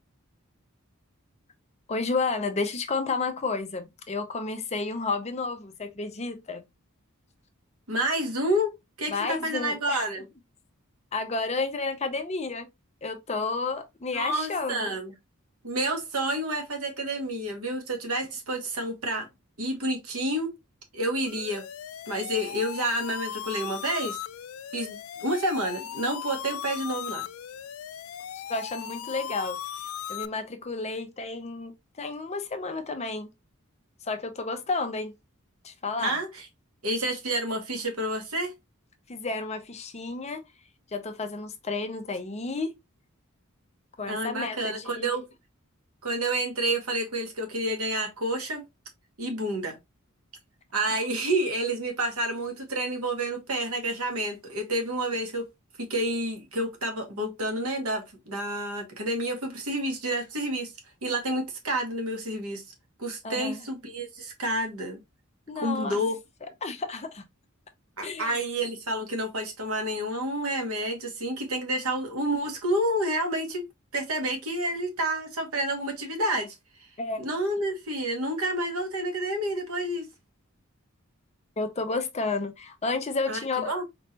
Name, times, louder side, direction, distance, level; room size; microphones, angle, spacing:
voice 1, 1.9-6.6 9.1-10.0 11.1-12.7 13.0-14.9 28.5-29.6 30.1-33.3 34.0-35.1 35.6-36.2 39.1-40.4 40.9-42.7 44.0-45.1 63.2-63.6 65.5-66.0 66.4-67.2 68.0-68.4 77.0-77.2 81.6-83.7, left 3 dB, 30° left, 0.6 m, -31 dB
voice 2, 7.9-8.7 9.0-10.3 14.1-15.1 15.6-19.3 19.6-20.5 20.9-21.7 22.1-24.2 24.7-27.2 36.0-36.5 36.8-38.5 44.1-45.3 46.0-48.6 49.2-49.8 50.7-55.5 55.8-60.7 61.0-62.6 63.0-65.0 65.5-66.2 68.0-73.6 73.9-76.5 76.8-76.9 77.2-80.1 83.3-83.8, right 1 dB, 85° right, 1.4 m, -29 dB
sound 1, 21.3-30.3, left 9 dB, 70° left, 0.4 m, -38 dB
4.4 x 3.1 x 2.8 m
head